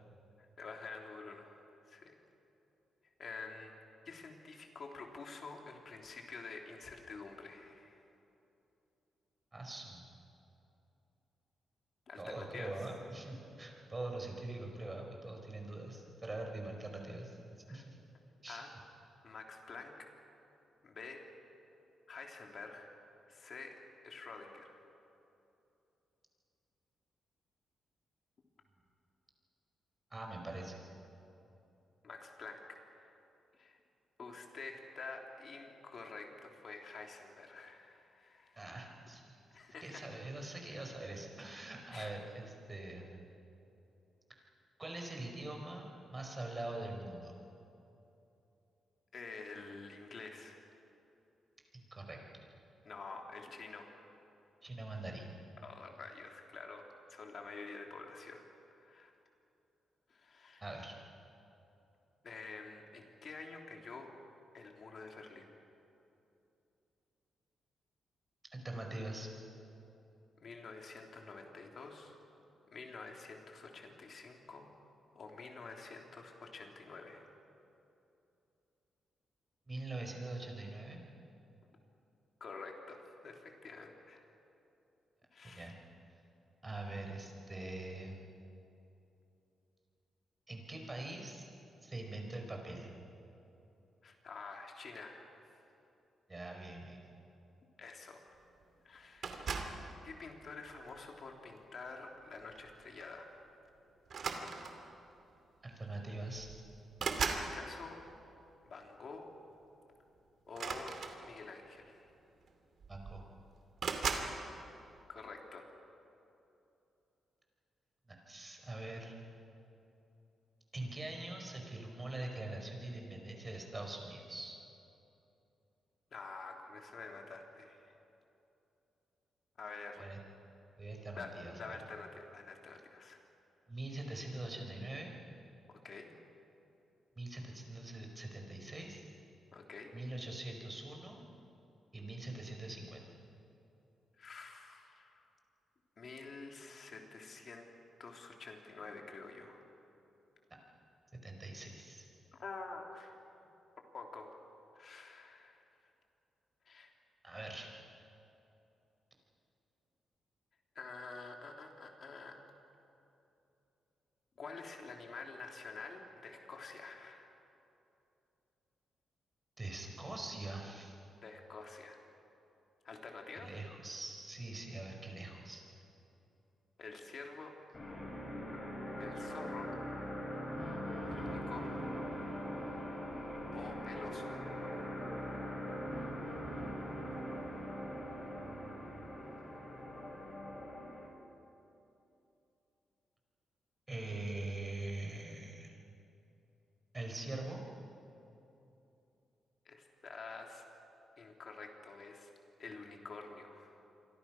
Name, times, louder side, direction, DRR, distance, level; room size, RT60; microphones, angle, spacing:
voice 1, 0.6-2.1 3.2-3.8 4.0-8.0 12.1-12.9 17.7-17.9 18.5-18.7 19.2-19.9 20.8-21.2 22.1-23.0 23.3-23.7 24.0-24.9 32.0-32.6 33.0-33.1 33.6-33.8 34.2-38.7 39.5-40.0 41.9-42.1 49.1-50.7 52.8-54.0 55.6-58.4 58.8-59.1 60.1-60.7 62.2-64.1 64.5-65.5 70.4-72.2 72.7-74.7 75.1-77.3 82.4-84.2 85.3-85.7 94.0-95.6 97.8-98.4 98.8-99.6 100.0-103.3 107.4-108.0 108.6-109.3 110.5-112.1 115.1-115.7 122.0-122.1 126.1-128.0 129.6-130.0 131.2-131.3 131.6-133.2 135.7-136.1 139.5-139.9 144.2-145.2 146.0-147.7 148.0-149.6 152.4-153.2 153.9-154.3 154.7-155.6 156.6-156.9 160.7-162.4 164.4-167.4 171.2-172.0 172.8-173.6 176.8-177.5 179.0-179.7 181.0-181.9 183.5-184.3 199.6-200.6 201.2-202.3 202.6-203.9, left 4 dB, 50° left, 2 dB, 3.5 m, -49 dB
voice 2, 9.5-10.0 12.2-17.4 17.7-18.0 18.4-18.6 30.1-30.8 38.5-39.5 39.8-43.1 44.8-45.8 46.1-47.3 51.7-52.2 54.6-55.4 60.6-61.0 68.5-69.3 79.7-81.0 85.5-85.8 86.6-88.2 90.5-91.4 91.8-92.9 96.3-97.0 105.6-106.5 112.9-113.2 118.1-119.1 120.7-124.6 130.0-130.2 130.8-131.8 133.7-135.2 137.1-139.1 139.9-141.2 141.9-143.0 151.2-152.0 157.2-157.7 169.6-171.0 173.3-175.6 188.2-189.1 193.9-195.8 196.9-197.6, right 2 dB, 25° right, 2 dB, 5.1 m, -43 dB
sound 1, 99.2-99.8 100.7-101.0 102.5-102.7 103.0-103.2 104.1-104.9 105.9-106.0 106.3-107.5 110.5-111.6 112.5-112.6 112.8-113.3 113.8-114.3, right 5 dB, 60° right, 2.7 m, -38 dB
sound 2, 177.7-191.1, equal, 30° left, 6.8 m, -42 dB
27.5 x 24.0 x 6.2 m, 2.9 s
cardioid pair, 95°, 0 cm